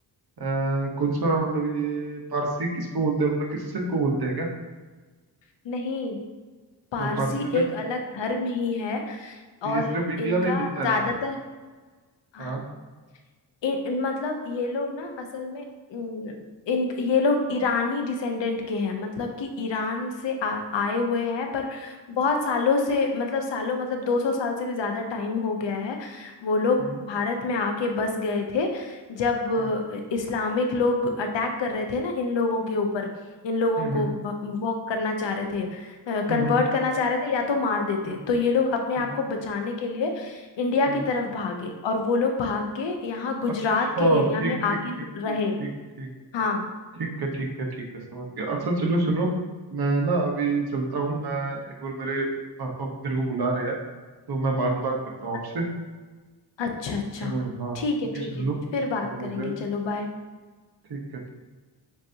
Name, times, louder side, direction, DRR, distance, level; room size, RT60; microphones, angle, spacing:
voice 1, 0.4-4.5 7.0-7.6 9.6-11.0 12.4-12.7 26.8-27.0 33.8-34.0 36.3-36.7 38.0-38.1 39.0-39.1 40.9-41.0 44.0-44.8 45.3-45.7 46.0-46.1 46.9-47.7 47.9-49.3 49.7-52.3 52.6-53.8 54.3-54.9 55.2-55.7 57.2-57.8 58.1-58.6 59.0-59.5 60.9-61.3, right 3 dB, 60° right, 0 dB, 1.1 m, -27 dB
voice 2, 5.6-6.2 6.9-11.4 12.3-12.6 13.6-16.3 16.7-26.8 27.1-33.1 33.4-45.6 46.3-46.6 56.6-57.3 57.7-58.5 58.7-60.1, left 3 dB, 90° left, 3 dB, 0.7 m, -27 dB
7.1 x 2.6 x 2.8 m, 1.3 s
cardioid pair, 65°, 43 cm